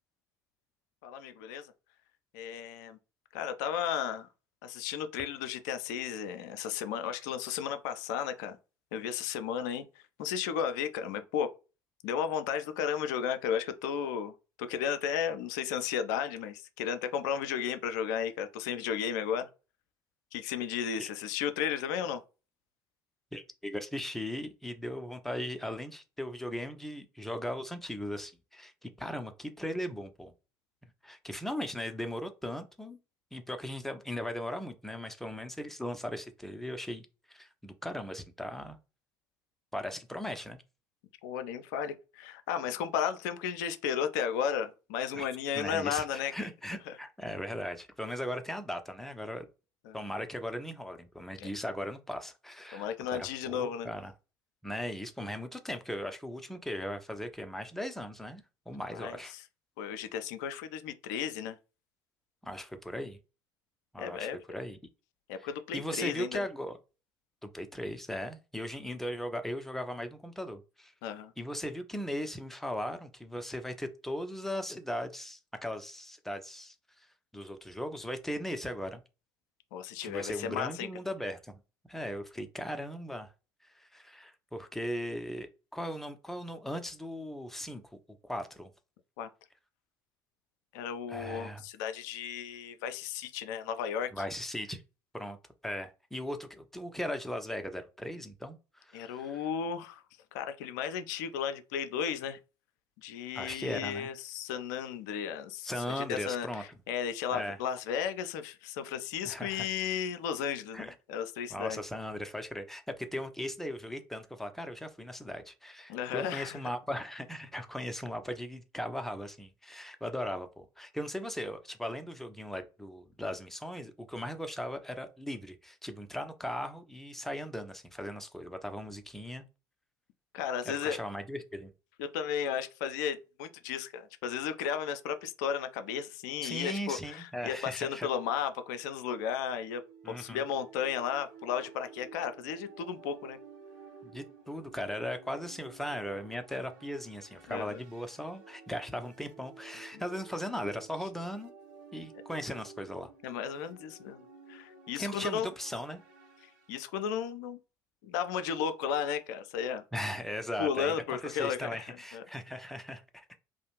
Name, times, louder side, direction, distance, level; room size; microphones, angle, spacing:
voice 1, 1.0-1.7 2.3-3.0 3.3-4.3 4.6-8.6 8.9-9.9 10.2-11.5 12.0-14.3 14.6-19.5 20.3-22.2 41.2-46.3 46.9-47.0 49.9-50.0 51.4-51.5 52.7-53.9 58.9-59.4 59.8-61.6 64.0-64.4 65.3-66.5 71.0-71.3 79.7-80.9 89.2-89.3 90.7-94.1 98.9-100.0 100.3-102.4 103.0-106.5 106.9-111.8 115.9-116.6 130.3-131.0 132.0-143.4 147.5-147.8 149.9-150.0 153.2-155.5 156.7-157.6 158.0-159.8 160.6-162.2, left 8 dB, 65° left, 0.4 m, -34 dB
voice 2, 23.3-30.3 31.0-33.0 33.3-38.8 39.7-40.6 45.1-45.3 45.5-49.5 49.9-54.1 54.6-59.3 62.4-63.2 63.9-64.8 65.4-66.8 67.4-70.9 71.4-77.1 77.3-79.0 80.0-81.6 81.9-83.3 83.7-87.8 88.2-88.7 91.1-91.6 94.1-94.8 95.1-95.4 95.6-99.4 103.3-104.1 105.6-106.6 107.3-107.6 109.2-109.7 110.7-110.9 111.5-129.5 130.7-131.7 136.4-138.1 140.0-140.4 144.0-151.5 151.9-153.1 154.9-156.0 159.9-163.3, equal, 5° left, 0.5 m, -38 dB
sound 1, 139.6-156.8, right 5 dB, 70° right, 0.7 m, -54 dB
2.4 x 2.0 x 3.0 m
figure-of-eight pair, 60°, 11 cm